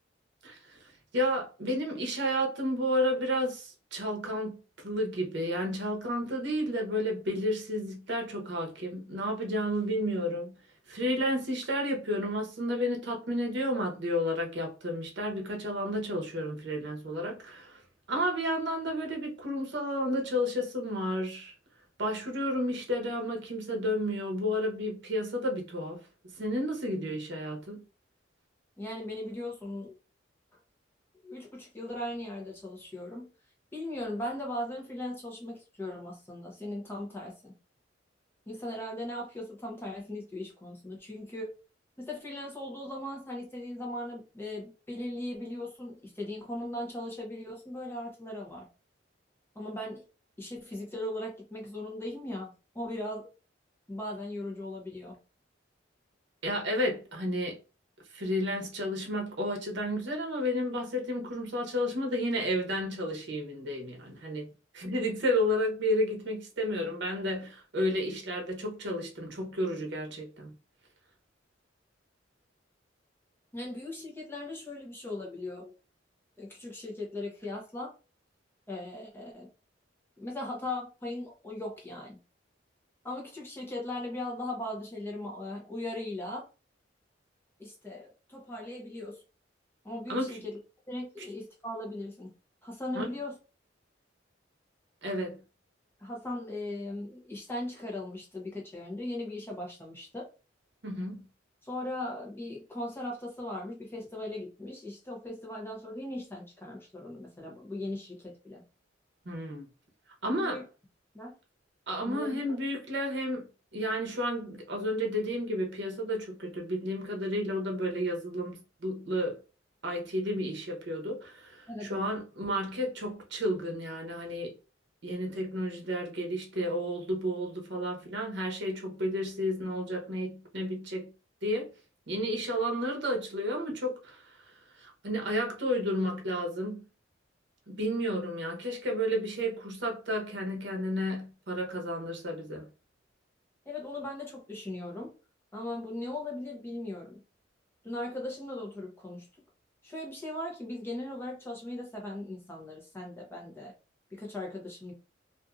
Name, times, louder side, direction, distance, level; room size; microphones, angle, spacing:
voice 1, 0.4-10.5 10.9-17.8 18.1-21.5 22.0-27.8 56.4-57.6 58.1-70.5 90.1-90.4 92.9-93.0 95.0-95.4 100.8-101.2 109.2-109.6 110.2-110.6 111.9-119.4 119.8-124.5 125.0-131.1 131.4-131.7 132.1-136.8 137.7-142.7, equal, 65° right, 0.8 m, -32 dB
voice 2, 28.8-30.0 31.2-33.3 33.7-37.6 38.5-41.5 42.0-48.7 49.6-50.0 50.4-53.3 53.9-55.2 73.5-75.7 76.4-77.9 78.7-79.5 80.2-82.2 83.0-86.5 87.6-89.2 89.8-90.6 90.9-92.3 92.6-93.3 96.0-100.3 101.6-108.6 110.4-110.6 111.1-111.3 112.0-112.4 121.7-122.1 143.7-145.1 145.5-147.2 147.8-149.3 149.8-153.7 154.1-154.9, left 1 dB, 10° left, 0.7 m, -38 dB
2.6 x 2.5 x 2.4 m
head